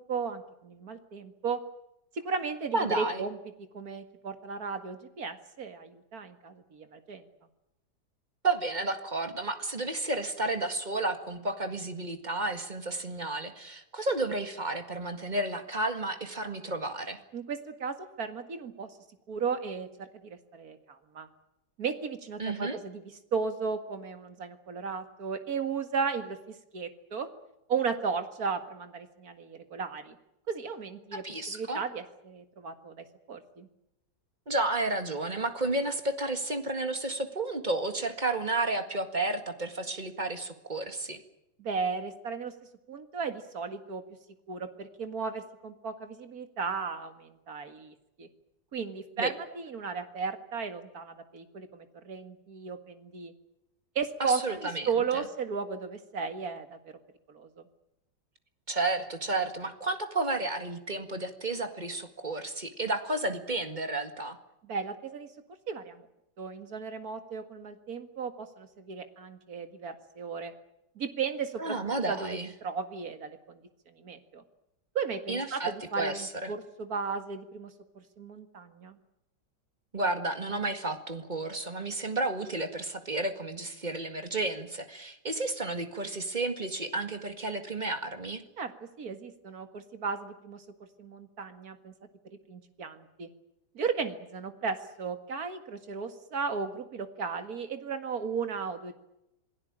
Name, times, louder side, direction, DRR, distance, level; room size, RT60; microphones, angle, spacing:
voice 1, 0.0-1.6 2.1-7.2 17.3-19.0 19.3-21.3 21.8-23.0 23.3-27.3 27.7-30.2 30.5-33.7 41.6-42.5 42.9-44.0 44.5-48.3 48.7-53.3 54.0-57.0 57.3-57.6 64.6-65.3 65.7-66.1 66.4-70.5 71.0-73.6 73.9-74.4 75.0-79.0 88.6-90.6 91.0-91.9 92.5-93.3 93.7-98.9, right 5 dB, 50° right, 8 dB, 2.3 m, -35 dB
voice 2, 2.7-3.2 8.4-17.2 22.4-22.8 31.1-31.8 34.5-41.2 49.2-49.3 54.2-55.2 58.7-64.4 71.6-72.5 75.3-76.5 79.9-88.4, right 2 dB, 25° right, 7 dB, 1.9 m, -32 dB
27.0 x 17.5 x 8.8 m, 0.87 s
omnidirectional pair, 2.1 m